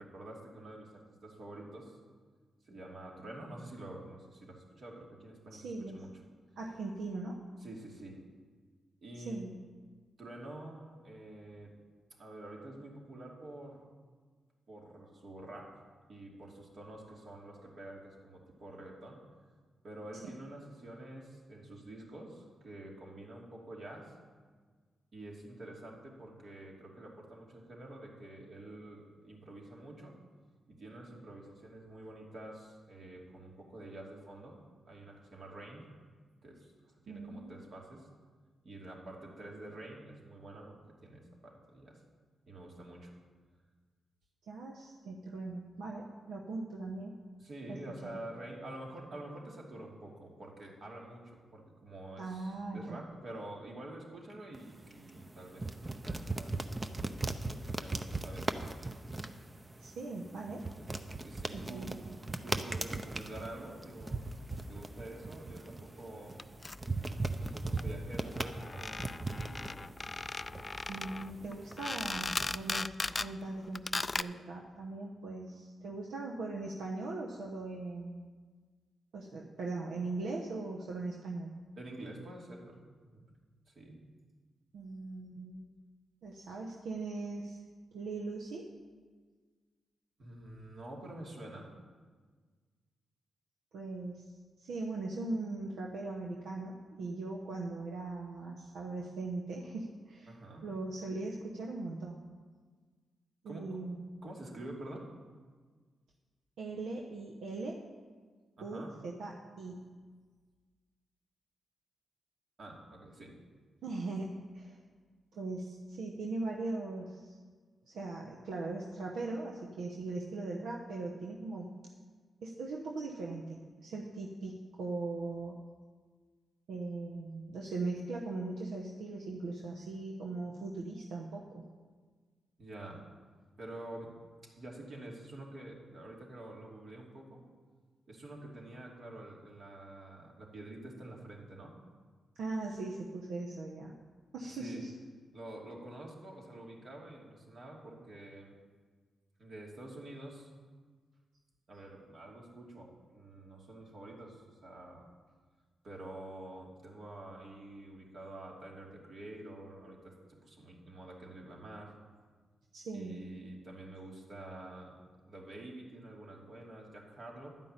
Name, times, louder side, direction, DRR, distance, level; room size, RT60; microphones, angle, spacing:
voice 1, 0.0-2.0 2.7-5.7 5.9-6.1 7.6-8.2 9.0-9.4 10.2-11.7 12.1-13.9 14.7-15.8 16.1-19.2 19.8-24.2 25.1-30.1 30.7-35.8 36.4-38.1 38.6-42.0 42.5-43.1 47.4-56.8 57.4-57.5 57.8-58.5 61.2-61.9 62.4-64.2 64.7-66.5 67.4-69.8 81.8-83.2 83.7-84.0 90.2-91.8 100.3-100.7 103.5-103.8 104.2-105.1 108.6-108.9 112.6-113.4 132.6-133.0 133.6-134.1 134.4-137.4 138.1-141.7 144.5-144.8 145.3-148.5 149.4-150.5 151.7-155.1 155.8-162.0 162.9-167.5, right 1 dB, 55° right, -1 dB, 2.7 m, -48 dB
voice 2, 5.5-6.0 6.6-7.4 9.2-9.6 37.1-37.6 44.5-47.1 47.7-48.2 52.2-53.0 59.8-60.7 61.5-62.1 69.5-69.6 70.9-78.2 79.1-81.5 84.7-85.6 86.2-87.6 87.9-88.7 93.7-94.3 94.6-100.3 100.6-102.2 103.4-104.0 106.6-107.8 108.6-109.9 113.8-114.8 115.3-117.4 117.9-121.7 122.4-125.6 126.7-131.6 142.4-143.9 144.3-144.9 162.7-163.2, right 3 dB, 85° right, -1 dB, 1.0 m, -40 dB
Sacudida perro, 54.5-72.8, right 2 dB, 25° right, 0.7 m, -39 dB
sound 1, 66.4-66.8 67.5-67.6 67.8-67.9 68.1-68.2 68.3-73.3 73.7-74.2, left 3 dB, 30° left, 0.3 m, -37 dB
11.5 x 5.4 x 8.9 m, 1.5 s
cardioid pair, 70°, 0 cm